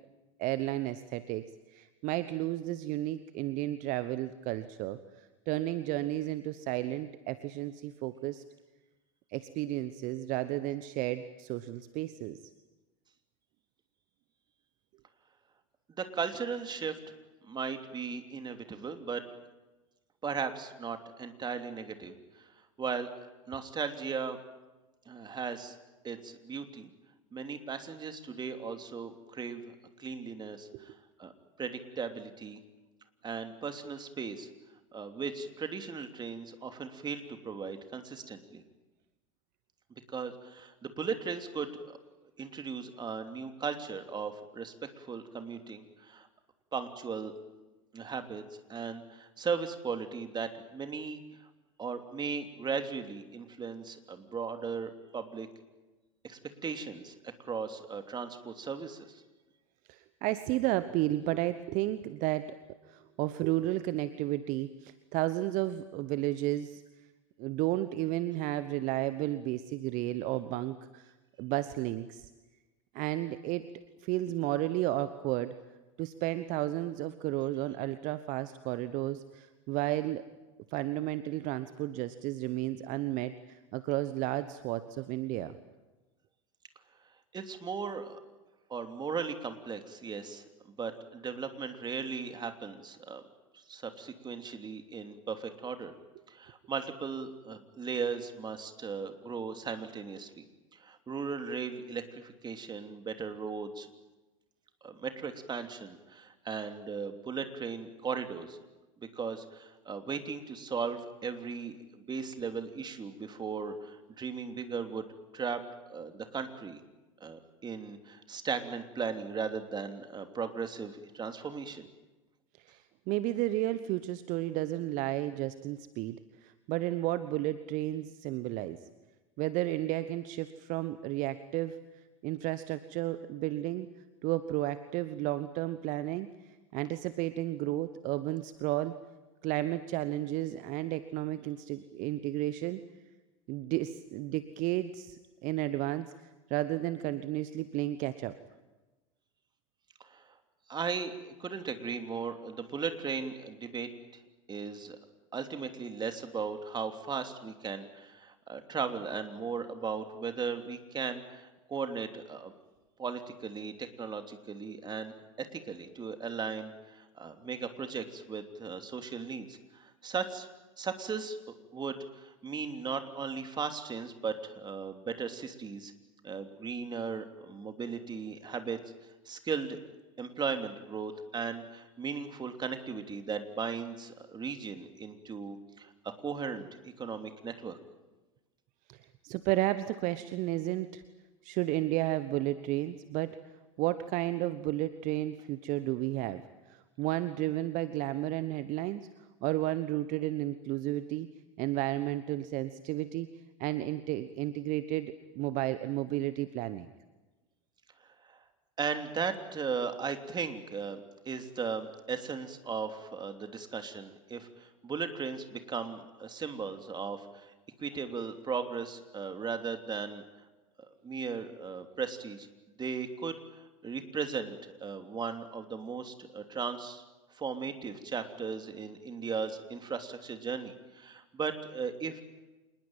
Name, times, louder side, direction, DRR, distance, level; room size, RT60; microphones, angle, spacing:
voice 1, 0.4-8.4 9.3-12.5 30.7-30.9 59.9-62.5 62.9-66.8 67.4-71.1 71.4-72.3 72.9-73.6 74.0-75.5 76.0-80.2 80.7-85.6 122.6-128.8 129.4-131.8 132.2-133.9 134.2-136.3 136.7-139.0 139.4-142.8 143.5-146.1 146.5-148.4 188.9-191.0 191.4-196.4 196.7-199.0 199.4-201.3 201.6-203.3 203.6-206.9, right 16 dB, 50° right, 13 dB, 1.1 m, -32 dB
voice 2, 16.0-17.0 17.4-19.2 20.2-22.5 22.8-24.4 25.1-25.8 26.0-26.9 27.3-30.9 31.2-31.3 31.6-32.6 33.2-34.5 34.9-38.6 40.1-42.0 42.4-46.3 46.7-47.3 47.9-48.4 48.7-51.5 51.8-55.5 56.2-57.1 57.4-59.2 87.3-88.2 88.7-90.4 90.8-93.2 93.5-95.9 96.3-100.4 100.7-103.9 104.8-108.6 109.1-115.1 115.3-115.6 115.9-116.8 117.2-121.9 150.0-150.3 150.7-153.9 154.5-155.0 155.3-162.5 163.0-170.5 170.8-171.4 171.7-175.9 176.2-178.8 179.2-179.8 180.2-187.8 208.3-208.4 208.8-211.0 211.2-217.5 217.8-220.2 221.0-222.5 222.8-227.0 227.3-232.2, right 5 dB, 25° right, 7 dB, 3.0 m, -37 dB
27.0 x 21.0 x 9.0 m, 1.1 s
hypercardioid pair, 80°, 17 cm